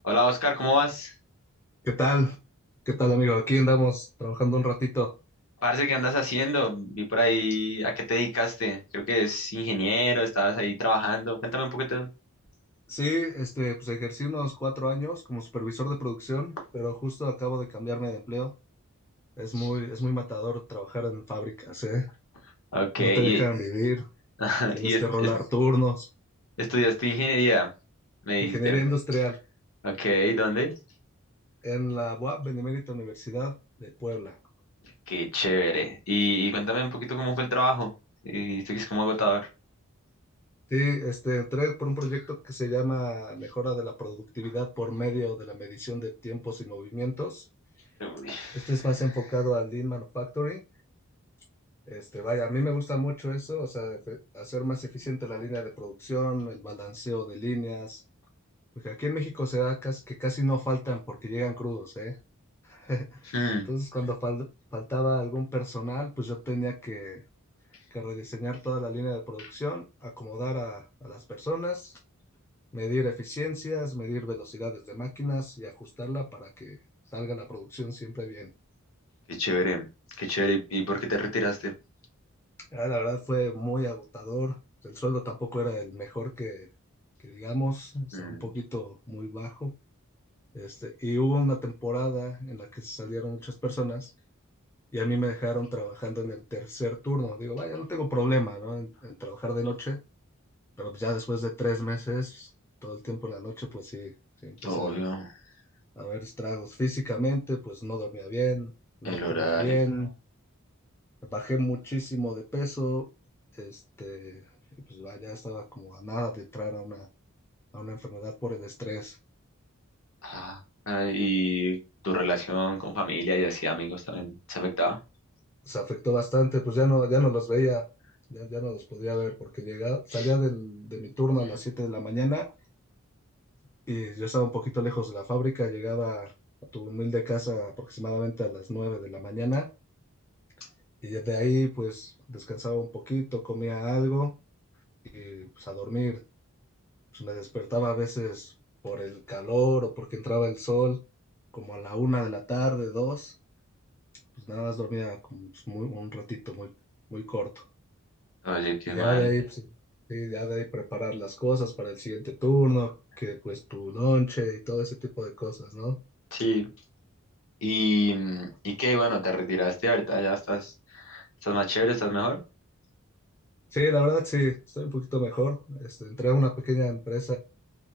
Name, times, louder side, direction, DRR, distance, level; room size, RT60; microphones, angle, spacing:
voice 1, 0.0-1.1 5.6-12.1 19.5-19.7 22.7-23.4 24.4-25.4 26.6-27.7 28.3-28.8 29.8-30.7 35.1-37.9 38.2-39.5 48.0-48.7 63.3-63.7 69.4-69.5 79.3-79.9 80.2-81.7 88.1-88.5 104.6-105.3 109.0-109.7 120.2-120.6 120.9-121.8 122.0-125.0 130.1-130.3 158.4-159.3 166.3-166.7 167.6-172.4, equal, 70° left, 3 dB, 0.8 m, -27 dB
voice 2, 1.8-2.4 2.9-5.1 12.9-18.5 19.4-22.1 23.0-24.1 24.7-26.1 28.4-29.4 31.6-34.4 40.7-47.4 48.5-50.6 51.9-58.0 58.8-62.2 62.7-63.2 63.7-64.5 64.7-67.2 67.9-71.9 72.7-76.8 77.1-78.5 82.7-84.5 84.8-86.7 87.2-89.7 90.5-94.1 94.9-100.0 100.8-102.5 102.8-104.1 104.4-105.0 106.0-108.7 109.0-110.1 111.2-113.1 113.6-114.4 114.9-117.1 117.7-119.2 125.7-127.8 128.3-132.5 133.9-136.3 136.7-139.7 141.0-144.3 145.1-146.2 147.1-148.5 148.8-151.0 151.5-153.3 154.4-156.7 157.1-157.6 158.9-159.6 160.1-166.0 173.7-177.4, equal, 10° left, 0 dB, 0.4 m, -30 dB
2.4 x 2.2 x 2.8 m, 0.28 s
head